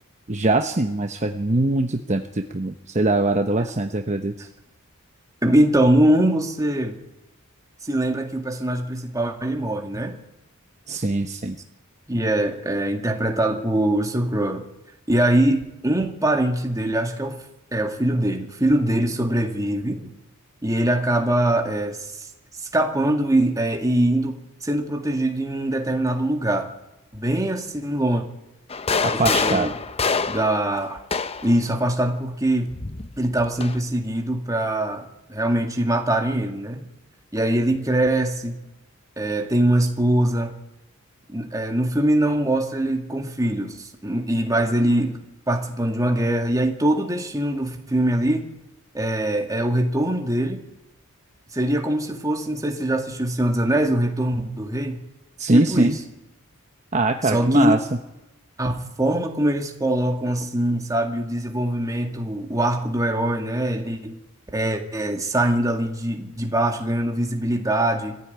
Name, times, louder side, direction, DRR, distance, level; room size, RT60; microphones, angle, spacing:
voice 1, 0.3-4.5 10.9-11.6 29.0-29.7 55.4-56.0 56.9-57.8, right 2 dB, 35° right, 5 dB, 1.0 m, -22 dB
voice 2, 5.4-7.0 7.8-10.2 12.1-14.6 15.1-17.4 17.7-20.1 20.6-22.3 22.6-26.7 27.1-28.2 29.1-29.7 30.3-31.0 31.4-32.8 33.2-36.9 37.3-38.6 39.2-40.6 41.3-45.2 45.5-48.5 48.9-50.6 51.5-55.0 55.5-56.0 57.2-57.8 58.6-64.2 64.5-68.2, right 1 dB, 15° right, 3 dB, 2.2 m, -23 dB
sound 1, 28.7-31.6 32.7-33.8, left 4 dB, 30° left, 0.8 m, -25 dB
23.0 x 15.0 x 9.5 m, 0.96 s
head